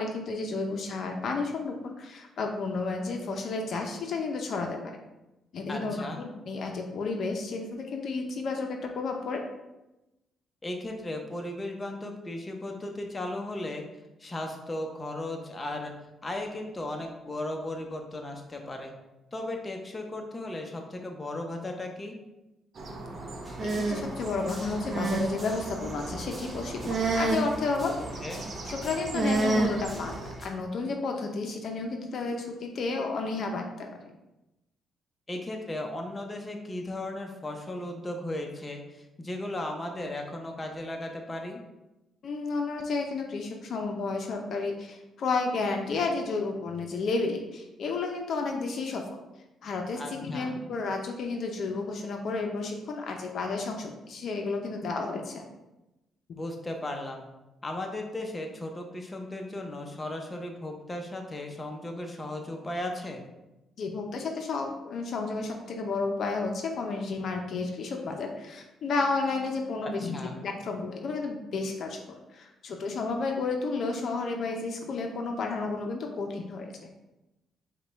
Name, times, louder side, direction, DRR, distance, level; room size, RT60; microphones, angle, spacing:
voice 1, 0.0-5.0 5.5-9.4 23.6-28.2 28.6-34.1 42.2-49.2 49.6-55.4 63.8-76.7, left 3 dB, 60° left, 3 dB, 0.5 m, -32 dB
voice 2, 5.7-6.2 10.6-13.8 14.2-15.9 16.2-18.9 19.3-22.2 28.2-28.5 35.3-41.6 50.0-50.5 56.3-57.3 57.6-63.3 69.8-70.4, left 1 dB, 20° left, 3 dB, 0.7 m, -36 dB
sound 1, 22.8-30.4, right 2 dB, 50° right, 0.6 m, -31 dB
sound 2, 23.4-30.5, right 1 dB, 5° right, 1.1 m, -46 dB
5.2 x 2.2 x 4.0 m, 0.98 s
cardioid pair, 90°, 0 cm